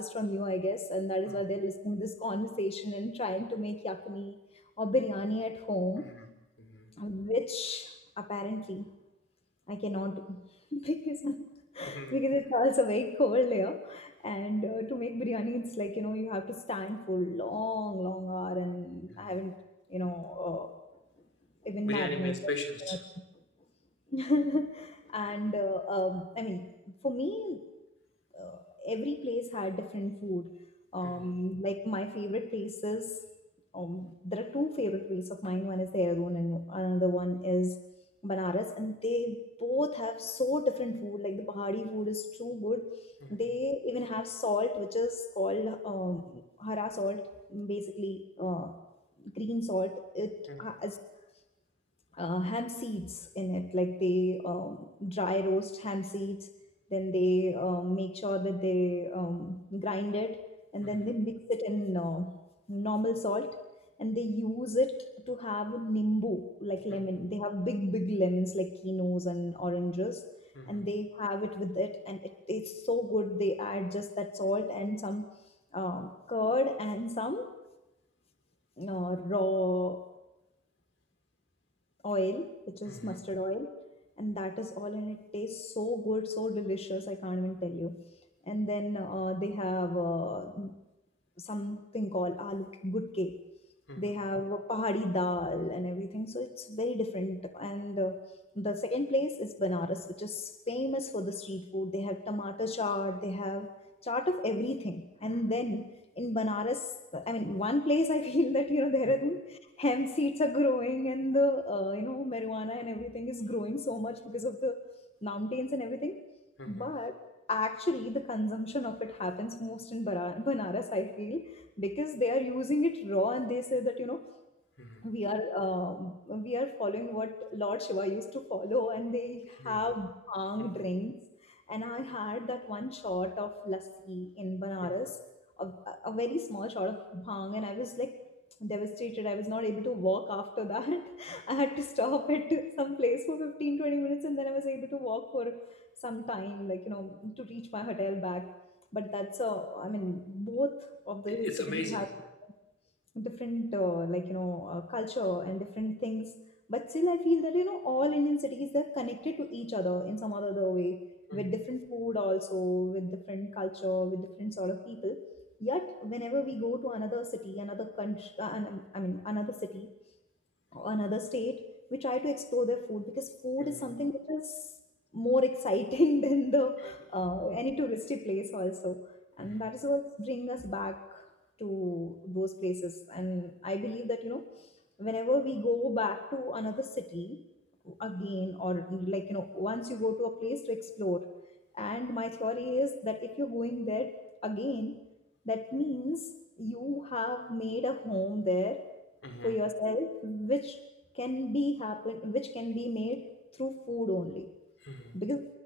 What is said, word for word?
from you, I guess, and that is why they're listening to this conversation and trying to make yakni or biryani at home, which apparently I cannot do because because it's also very cold here. And uh, to make biryani, it's like you know you have to stand for long, long hour, and I haven't you know uh, even Biryani makes marinated. patience. and uh, um, I mean, for me, uh, every place had different food. Um, like my favorite places, um, there are two favorite places of mine. One is Dehradun and another one is Banaras, and they both have so different food. Like the Pahadi food is too good. They even have salt, which is called um, hara salt, basically uh, green salt. It has uh, hemp seeds in it. Like they um, dry roast hemp seeds, then they um, make sure that they um, grind it, and then they mix it in uh, normal salt, and they use it to have nimbu, like lemon. They have big, big lemons like kinos and oranges, and they have it with it, and it tastes so good. They add just that salt and some uh, curd and some uh, raw oil, which is mustard oil, and that is all, and it tastes so good, so delicious. I can't even tell you. And then uh, they have uh, something called aloo gutke. They have pahadi dal and everything, so it's very different. And uh, the second place is Banaras, which is famous for the street food. They have tomato chaat, they have chaat of everything. And then in Banaras, I mean, one place I feel that you know there are hemp seeds are growing, and the uh, you know marijuana and everything is growing so much because of the mountains and everything. But actually, the consumption of it happens most in Bara- Banaras, I feel, because they are using it raw, and they say that you know we are um, we are following what Lord Shiva used to follow, and they have bhang drinks. And I had that one shot of lassi in Banaras, a, a very small shot of bhang, and I was like devastated. I was not able to walk after that. I had to stop at some place for fifteen twenty minutes, and then I was able to walk for some time, like you know, to reach my hotel back. But that's a, I mean, both of the It's cities have amazing. different uh, like you know uh, culture and different things, but still I feel that you know all Indian cities, they're connected to each other in some other way, with different food also, with different culture, with different sort of people. Yet whenever we go to another city, another country, uh, an- I mean another city or another state, we try to explore their food, because food is something which is more exciting than the uh, any touristy place also, and that is what bring us back to those places. And I believe that you know whenever we go back to another city again, or like you know once you go to a place to explore, and my theory is that if you're going there again, that means you have made a home there for yourself, which can be happen which can be made through food only, because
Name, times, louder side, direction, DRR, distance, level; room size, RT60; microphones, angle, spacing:
voice 1, 0.0-4.4 4.8-6.1 7.0-8.9 9.7-10.4 10.7-11.5 11.7-19.5 19.9-20.7 21.6-22.3 22.9-23.0 24.1-26.7 27.0-27.6 28.3-30.5 30.9-33.1 33.7-37.8 38.2-42.9 43.3-47.2 47.5-48.8 49.2-51.0 52.1-56.5 56.9-60.4 60.7-62.3 62.7-63.6 64.0-70.2 70.7-72.2 72.5-75.3 75.7-77.5 78.8-80.0 82.0-83.7 84.2-88.0 88.5-90.7 91.4-93.3 94.0-98.2 98.6-103.7 104.0-105.9 106.2-109.4 109.8-114.8 115.2-116.2 116.7-117.2 117.5-124.2 125.0-131.2 131.7-135.1 135.6-138.1 138.6-145.6 146.0-148.5 148.9-150.8 151.1-152.1 153.2-156.3 156.7-161.0 161.3-165.2 165.6-169.9 170.7-171.6 171.9-174.6 175.1-179.0 179.4-181.3 181.6-184.4 185.0-187.4 187.9-191.3 191.7-194.1 194.4-195.0 195.5-196.2 196.6-198.8 199.4-200.8 201.2-203.3 203.6-204.5 205.1-205.5, left 1 dB, 35° left, 7 dB, 1.9 m, -32 dB
voice 2, 6.0-6.3 6.6-6.9 11.8-12.2 19.1-19.4 21.8-23.0 31.0-31.3 43.2-43.5 50.5-50.6 60.8-61.1 66.9-67.0 70.5-70.9 82.8-83.2 93.9-94.2 109.0-109.1 116.6-116.9 124.8-125.0 129.4-129.8 130.6-130.7 134.8-134.9 151.3-152.1 161.3-161.5 173.6-173.9 176.8-176.9 179.4-179.7 199.2-199.6 204.8-205.2, left 2 dB, 85° left, 7 dB, 6.1 m, -40 dB
27.5 x 24.5 x 7.5 m, 0.97 s
head